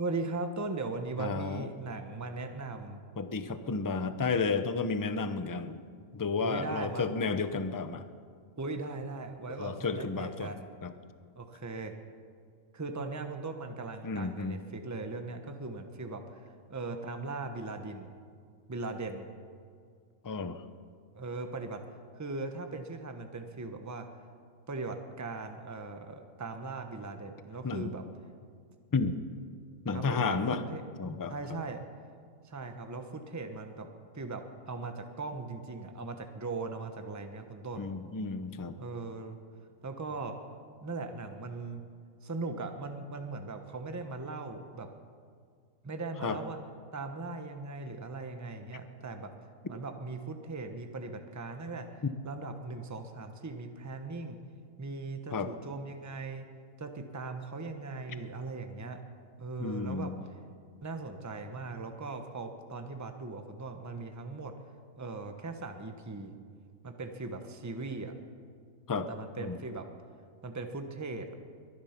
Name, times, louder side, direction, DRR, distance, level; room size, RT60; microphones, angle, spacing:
voice 1, 0.0-3.0 6.4-7.0 8.6-10.6 11.4-11.9 12.7-18.1 18.7-19.3 21.1-21.8 22.1-24.1 24.7-28.0 29.9-30.9 31.3-31.8 32.4-33.9 34.1-37.9 38.8-39.4 39.8-40.4 40.8-41.8 42.2-44.9 45.8-46.6 46.9-49.3 49.7-54.4 54.8-56.5 56.8-59.0 59.4-60.1 60.8-64.5 64.9-66.3 66.8-68.1 69.1-69.8 70.4-71.3, right 3 dB, 15° right, 6 dB, 0.9 m, -39 dB
voice 2, 1.2-1.7 3.2-5.9 6.1-8.1 9.6-10.5 10.8-10.9 14.0-14.6 20.2-20.6 27.6-27.9 28.9-29.2 29.8-30.6 31.0-31.3 37.7-38.7 46.2-46.4 55.3-55.5 59.6-60.1 68.9-69.1 69.4-69.6, left 4 dB, 25° left, 10 dB, 0.4 m, -32 dB
22.5 x 11.0 x 5.8 m, 2.1 s
omnidirectional pair, 1.4 m